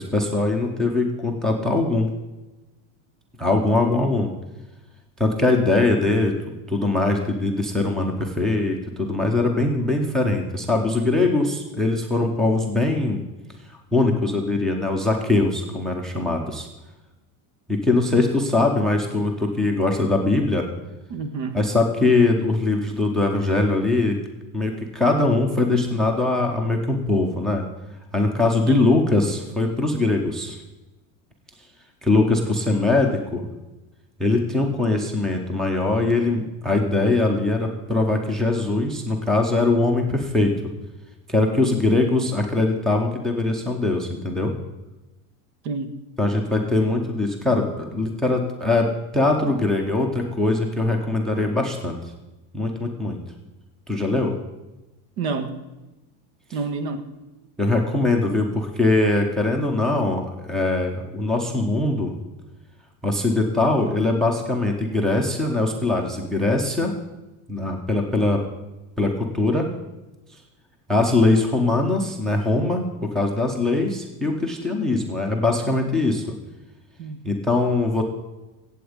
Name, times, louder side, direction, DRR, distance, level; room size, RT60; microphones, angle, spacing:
voice 1, 0.0-2.1 3.4-4.3 5.2-6.3 6.7-13.2 13.7-16.7 17.7-20.7 21.5-24.1 24.5-27.6 28.1-30.6 32.0-33.5 34.2-40.5 41.3-44.5 46.2-51.9 52.5-53.2 53.9-54.3 57.6-62.2 63.0-66.9 67.5-68.4 69.0-69.7 70.9-72.8 73.1-76.2 77.2-78.0, left 2 dB, ahead, 4 dB, 0.4 m, -21 dB
voice 2, 21.1-21.6 28.7-28.8 45.6-45.9 55.2-55.5 56.5-57.0 77.0-77.2, right 4 dB, 75° right, 9 dB, 1.5 m, -28 dB
16.0 x 8.0 x 5.0 m, 1.1 s
cardioid pair, 175°, 45 cm